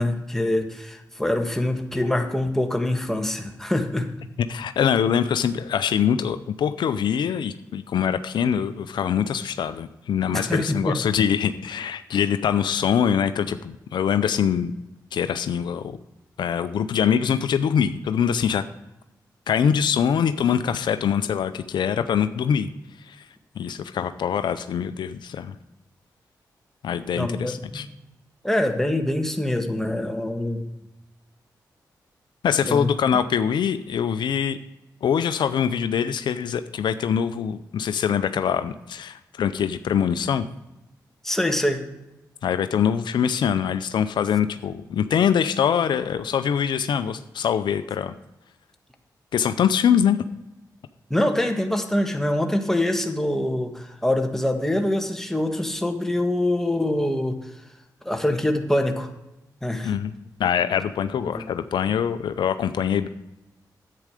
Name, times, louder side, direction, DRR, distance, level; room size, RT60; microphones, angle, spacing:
voice 1, 0.0-4.1 10.3-11.0 27.1-27.9 28.4-30.7 32.7-32.9 41.2-41.8 51.1-57.4 58.0-59.1 59.6-59.9 61.3-61.4, left 1 dB, 5° left, 4 dB, 1.6 m, -24 dB
voice 2, 4.5-14.7 15.1-16.0 16.4-18.6 19.5-22.7 23.1-23.2 23.6-25.5 26.8-27.9 32.4-34.6 35.0-40.4 42.4-48.1 49.3-50.2 59.8-60.1 60.4-63.1, left 8 dB, 80° left, 11 dB, 0.5 m, -23 dB
10.5 x 8.6 x 5.0 m, 0.94 s
cardioid pair, 50°, 8 cm